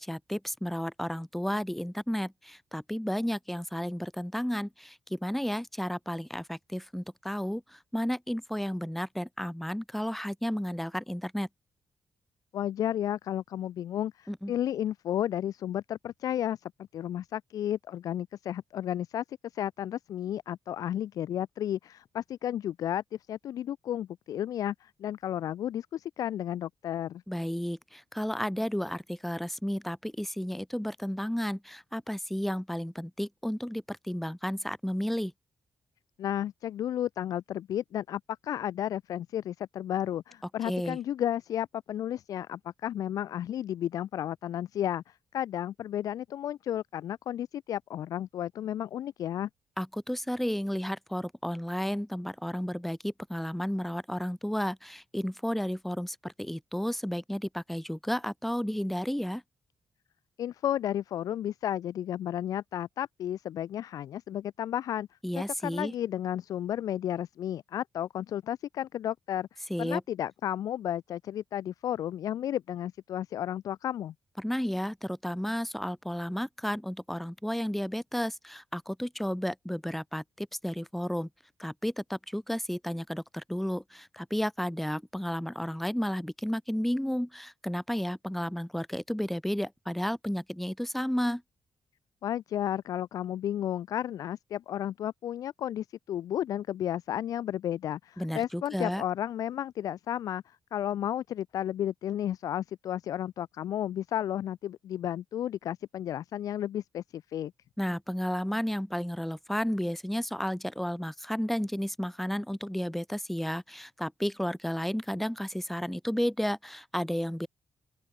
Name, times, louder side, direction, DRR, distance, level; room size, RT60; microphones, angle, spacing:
voice 1, 0.0-11.5 14.3-14.5 27.3-35.3 40.6-41.0 49.8-59.4 65.2-65.9 69.7-70.0 74.4-81.3 81.6-91.4 98.2-99.0 107.8-117.5, equal, 5° left, 1.9 m, -32 dB
voice 2, 12.5-19.2 19.5-27.2 36.2-49.5 60.4-65.1 65.3-69.5 69.8-74.1 92.2-107.5, left 11 dB, 85° left, 1.2 m, -33 dB
open air
cardioid pair, 95°, 6 cm